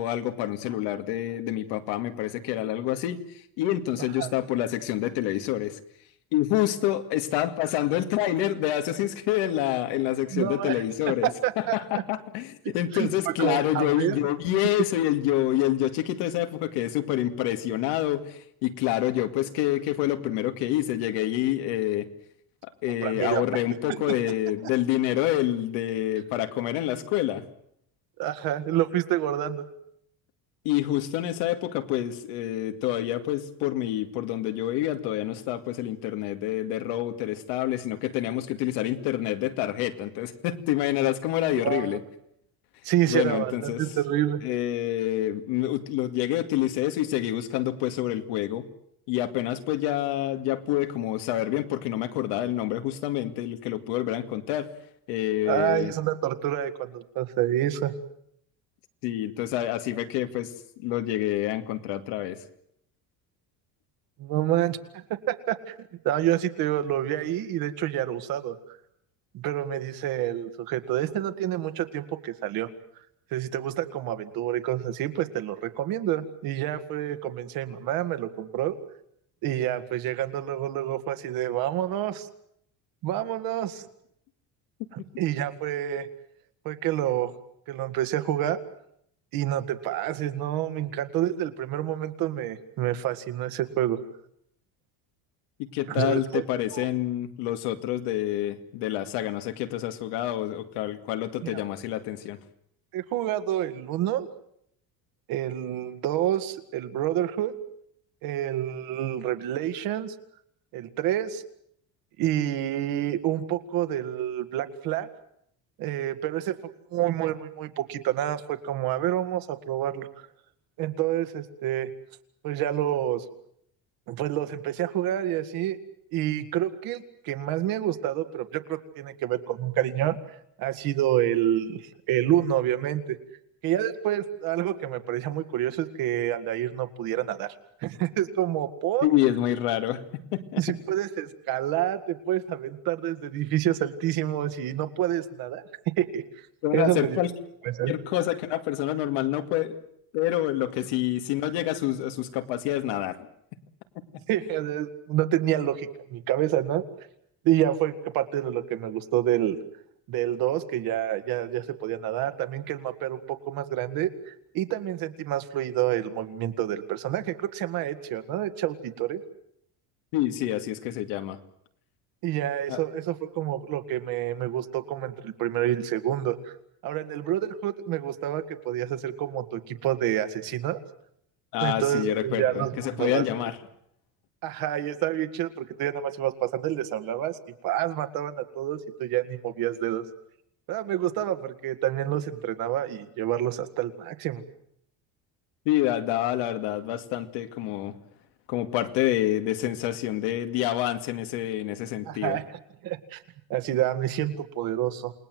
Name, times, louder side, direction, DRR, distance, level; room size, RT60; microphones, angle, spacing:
voice 1, 0.0-3.2 3.6-5.8 6.3-11.3 11.6-22.1 22.6-27.4 30.6-42.0 43.1-43.8 44.4-48.6 49.1-54.7 55.1-55.9 59.0-60.5 60.8-62.4 95.6-102.4 139.0-140.6 146.6-147.3 147.9-149.8 150.1-153.2 170.1-171.4 172.7-172.8 181.5-183.6 195.7-197.9 198.5-202.4, left 13 dB, 85° left, 7 dB, 2.3 m, -27 dB
voice 2, 10.3-11.8 12.7-14.2 23.0-23.4 23.9-24.2 24.6-24.7 28.2-29.6 41.6-42.0 42.8-44.4 55.5-57.9 64.2-65.7 66.0-68.6 69.3-72.7 73.3-78.8 79.4-82.3 83.0-83.8 84.9-86.1 86.7-87.3 87.7-88.6 89.3-94.0 95.9-96.4 96.7-96.8 101.4-101.6 102.9-104.3 105.3-107.5 108.2-110.2 110.7-111.4 112.2-115.1 115.8-116.5 116.9-120.1 120.8-121.9 122.4-123.2 124.1-125.8 126.1-130.2 130.6-133.2 133.6-137.5 137.8-139.1 140.6-145.6 146.0-146.2 146.7-147.2 147.6-147.9 154.3-156.8 157.4-159.6 160.1-169.2 172.2-176.5 176.8-180.8 181.6-183.2 184.4-187.4 187.6-190.0 190.7-194.4 202.1-202.4 202.8-203.2 203.5-205.1, right 12 dB, 60° right, 9 dB, 2.0 m, -28 dB
28.5 x 20.0 x 7.9 m, 0.71 s
cardioid pair, 160°, 39 cm